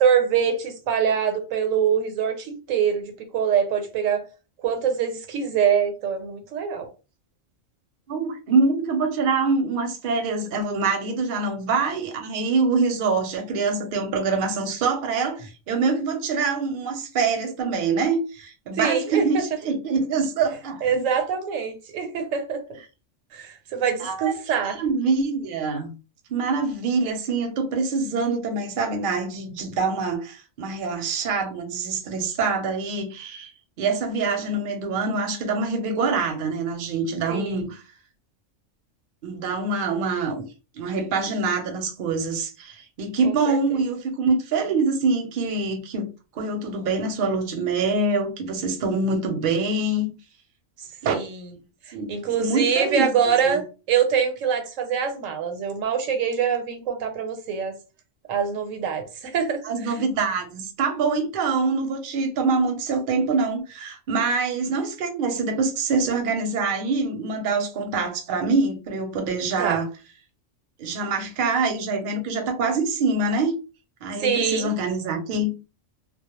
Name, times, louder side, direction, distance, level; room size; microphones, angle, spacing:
voice 1, 0.0-4.2 4.6-6.9 18.7-19.2 20.8-22.8 23.3-24.8 37.3-37.7 43.2-43.6 51.1-51.4 51.9-57.7 58.3-60.0 69.6-69.8 74.2-74.7, right 7 dB, 80° right, 1.0 m, -24 dB
voice 2, 8.1-20.8 24.0-24.4 24.8-25.9 26.3-33.5 33.8-37.8 39.2-40.4 40.8-46.0 46.4-50.1 51.0-51.2 51.9-52.1 52.4-53.1 53.4-53.6 59.6-69.9 70.8-73.5 74.0-75.5, right 4 dB, 55° right, 0.7 m, -25 dB
2.2 x 2.0 x 2.9 m
omnidirectional pair, 1.3 m